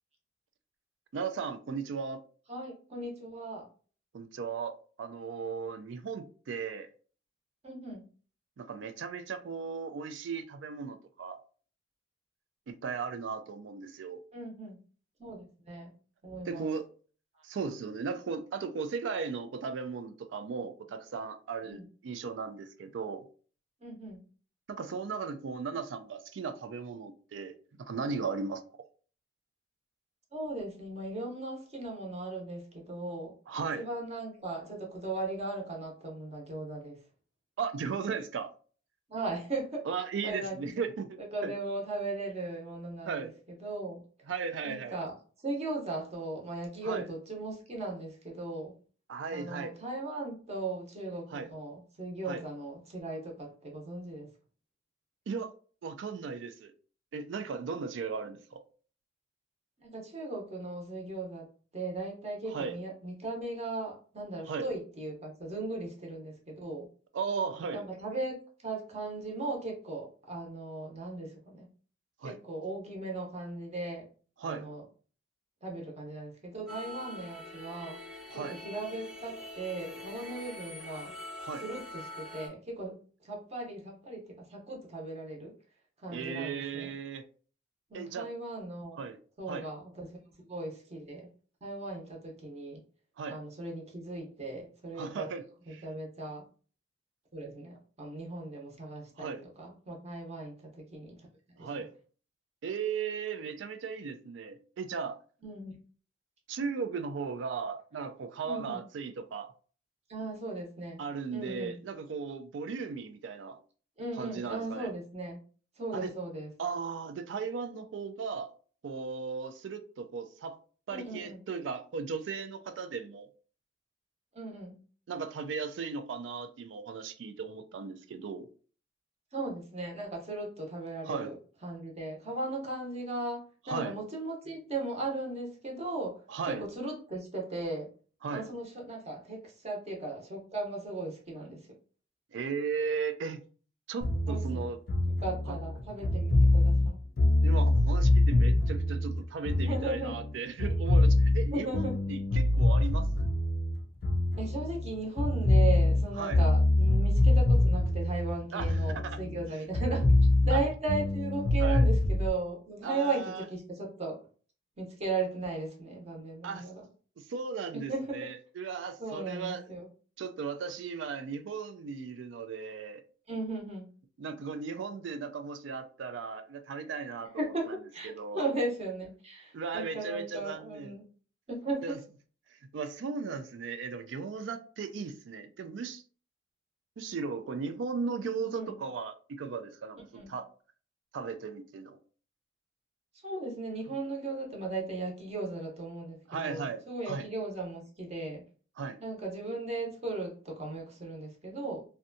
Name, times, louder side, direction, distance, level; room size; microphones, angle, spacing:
voice 1, 1.1-2.2 4.1-4.7 5.0-6.9 8.6-11.4 12.7-14.2 16.5-16.9 17.4-23.3 24.7-28.6 33.5-33.8 37.6-38.5 39.8-41.5 43.1-43.3 44.3-45.0 46.8-47.1 49.1-49.7 51.3-51.5 52.3-52.4 55.3-55.5 55.8-56.7 57.1-58.6 62.5-62.8 64.5-64.7 67.1-67.8 72.2-72.4 74.4-74.7 78.3-78.6 81.4-81.6 86.1-87.2 87.9-88.3 88.9-89.2 89.5-89.7 93.2-93.4 95.0-95.4 95.7-95.9 99.2-99.4 101.6-101.9 102.6-105.2 106.5-109.5 111.0-113.6 114.2-114.9 115.9-116.1 116.6-118.5 118.8-120.6 120.9-123.3 125.1-128.5 131.0-131.3 133.7-133.9 136.3-136.7 138.2-138.5 142.3-143.4 143.9-144.8 145.5-145.6 147.4-153.3 156.2-156.4 158.5-158.7 159.0-159.2 160.5-160.6 161.6-161.9 162.8-163.4 166.4-166.7 167.2-169.6 170.2-173.0 174.2-177.7 178.0-178.4 179.5-180.9 181.8-182.0 182.5-186.0 187.0-190.5 191.1-192.0 196.3-197.2 198.8-199.0, right 5 dB, 75° right, 0.4 m, -36 dB
voice 2, 2.5-3.7 7.6-8.0 14.3-14.8 15.2-15.9 16.2-16.7 21.7-21.8 23.8-24.2 30.3-33.3 33.8-37.0 39.1-39.8 40.2-40.6 41.2-44.0 44.6-45.1 45.4-48.7 49.3-54.3 59.8-61.5 61.7-66.9 67.7-71.7 72.2-74.1 74.5-74.8 75.6-78.0 78.3-81.1 81.6-83.0 83.2-85.5 86.0-86.9 87.9-89.0 89.4-90.1 90.4-91.3 91.6-92.8 93.3-95.3 95.7-96.4 97.3-100.5 100.9-101.2 101.6-101.7 105.4-105.8 108.4-108.8 110.1-111.0 111.3-111.8 114.0-115.4 115.8-116.5 120.9-121.4 124.3-124.8 129.3-131.4 131.6-137.9 138.3-141.6 144.3-144.7 145.1-147.0 149.6-150.1 151.5-152.0 154.4-160.1 160.4-164.2 164.8-166.8 167.7-168.1 169.0-169.9 173.3-173.9 177.4-181.0 181.5-181.8 188.4-188.8 190.1-190.3 193.2-198.4 199.0-201.8, right 2 dB, 35° right, 0.7 m, -37 dB
sound 1, 76.7-82.5, left 1 dB, 5° right, 0.5 m, -44 dB
sound 2, 144.0-150.3 150.6-154.9 155.2-159.5 159.7-162.3, left 2 dB, 50° left, 0.4 m, -25 dB
2.6 x 2.2 x 2.6 m
head